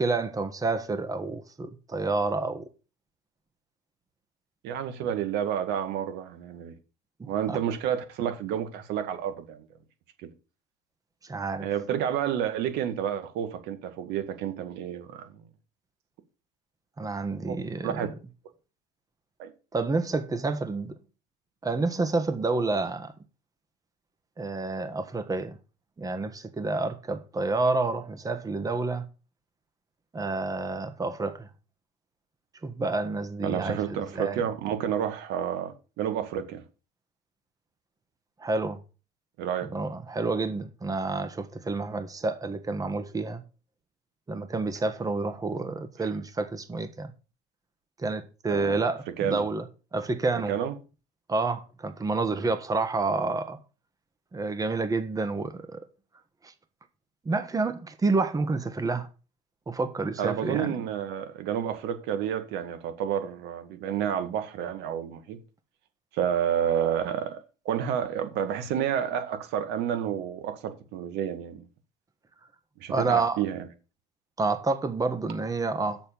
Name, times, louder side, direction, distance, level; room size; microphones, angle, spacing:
voice 1, 0.0-2.6 7.5-7.6 11.2-11.7 17.0-18.1 19.7-20.9 21.6-23.1 24.4-25.6 26.0-29.0 30.1-31.5 32.6-34.4 38.4-38.8 39.6-43.4 44.3-47.1 48.0-49.6 49.9-50.5 51.3-53.6 54.3-55.8 56.4-56.5 57.2-59.1 59.7-60.7 72.9-73.4 74.4-76.0, right 3 dB, 20° right, 1.5 m, -29 dB
voice 2, 4.6-6.7 7.2-9.7 11.6-15.3 17.5-17.6 17.8-18.1 19.4-19.5 33.4-36.6 39.4-39.7 48.5-48.8 49.2-49.5 50.5-50.7 60.2-65.4 66.1-71.7 72.8-73.7, right 9 dB, 75° right, 2.1 m, -30 dB
7.8 x 6.9 x 7.0 m
cardioid pair, 105°, 18 cm